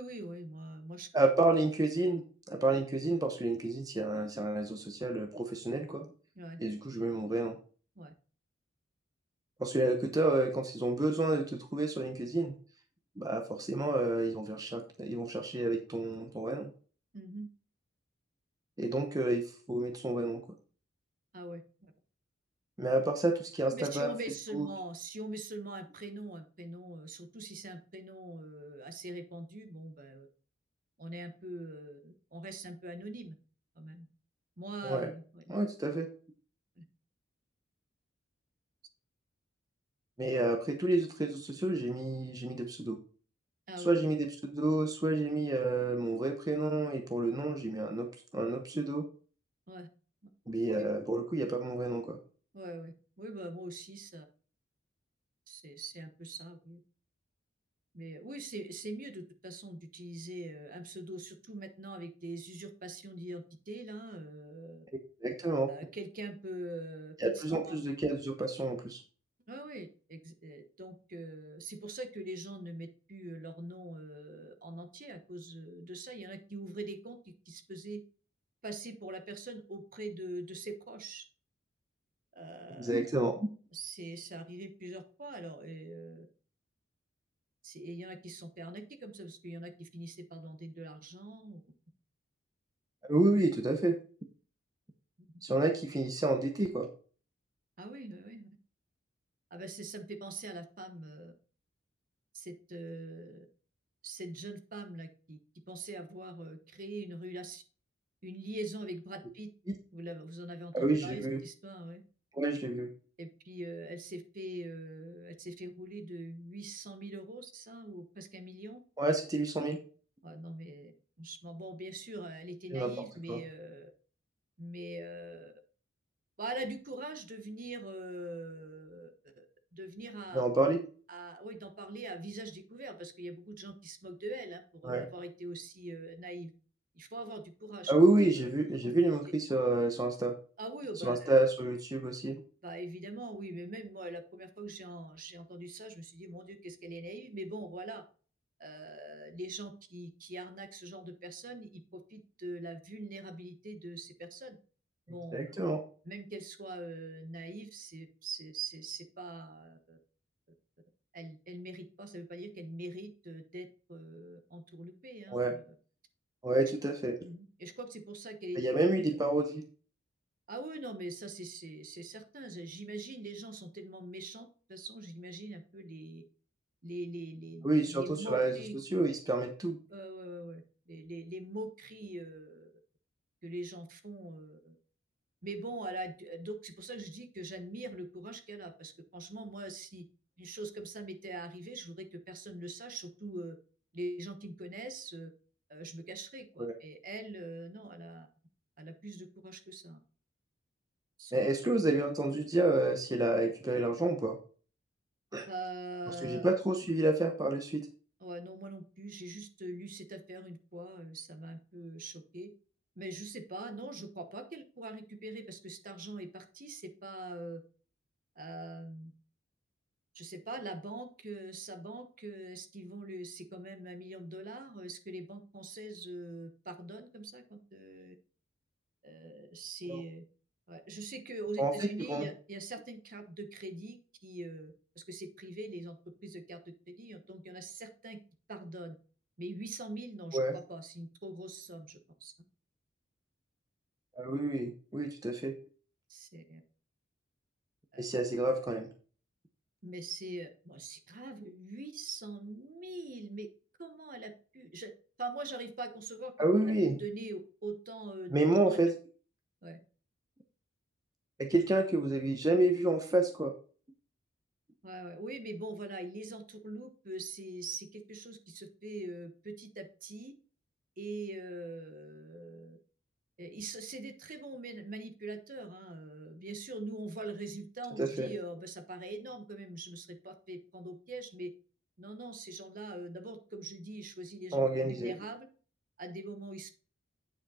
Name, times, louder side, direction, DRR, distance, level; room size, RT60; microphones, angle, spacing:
voice 1, 0.0-1.1 6.3-6.6 8.0-8.1 17.1-17.5 21.3-21.6 23.6-30.3 31.0-33.3 33.8-34.1 34.6-35.4 36.8-36.9 43.7-44.0 49.7-49.9 50.7-50.9 52.5-54.2 55.5-56.8 57.9-64.8 65.4-67.7 69.5-78.0 78.6-81.2 82.3-82.9 83.7-86.3 87.6-91.6 97.8-98.5 99.5-101.3 102.3-103.5 104.0-105.4 105.7-107.6 108.2-109.5 109.9-112.0 113.2-118.8 120.2-120.9 121.2-123.9 124.6-125.5 126.4-129.5 129.7-130.5 131.1-136.5 136.9-137.9 138.4-138.5 138.8-138.9 140.6-141.3 142.6-148.0 148.6-154.6 155.1-155.6 156.0-160.0 161.1-165.7 167.2-168.6 169.0-169.1 170.5-176.2 176.8-178.8 179.9-182.7 183.4-184.8 185.4-190.0 190.4-193.6 193.9-195.3 195.7-198.3 198.8-200.0 201.2-201.4 205.5-206.5 208.2-212.5 213.0-217.6 218.4-219.1 220.1-228.1 229.0-230.2 230.7-236.0 236.2-238.2 238.5-238.9 239.4-242.3 246.1-246.6 247.9-248.0 249.8-253.5 253.8-254.9 255.2-256.3 256.6-258.3 258.6-258.8 259.6-259.8 264.8-270.3 271.0-272.8 273.4-281.5 282.0-285.5 286.0-286.7, right 2 dB, 45° right, 8 dB, 1.1 m, -43 dB
voice 2, 1.1-2.2 2.5-6.1 6.6-7.6 9.6-12.5 13.2-16.7 18.8-19.4 19.7-20.4 22.8-24.1 24.5-24.7 34.8-35.1 35.5-36.1 40.2-43.0 43.8-48.1 48.3-49.0 50.5-52.2 65.2-65.7 67.2-69.0 82.8-83.5 93.0-93.9 95.4-96.9 110.7-111.4 112.3-112.9 119.0-119.8 122.7-123.4 130.3-130.8 134.8-135.1 137.9-140.3 141.0-142.4 155.3-155.8 165.3-165.5 166.4-167.1 168.6-169.6 177.6-178.5 178.9-179.8 196.6-196.7 201.3-204.4 205.3-205.5 206.2-207.9 231.6-232.3 240.3-240.5 244.2-245.5 248.0-248.9 256.4-257.0 258.3-258.9 261.4-263.5 278.0-278.3 284.5-285.1, right 2 dB, 20° right, 5 dB, 0.8 m, -30 dB
9.2 x 5.1 x 4.2 m, 0.39 s
head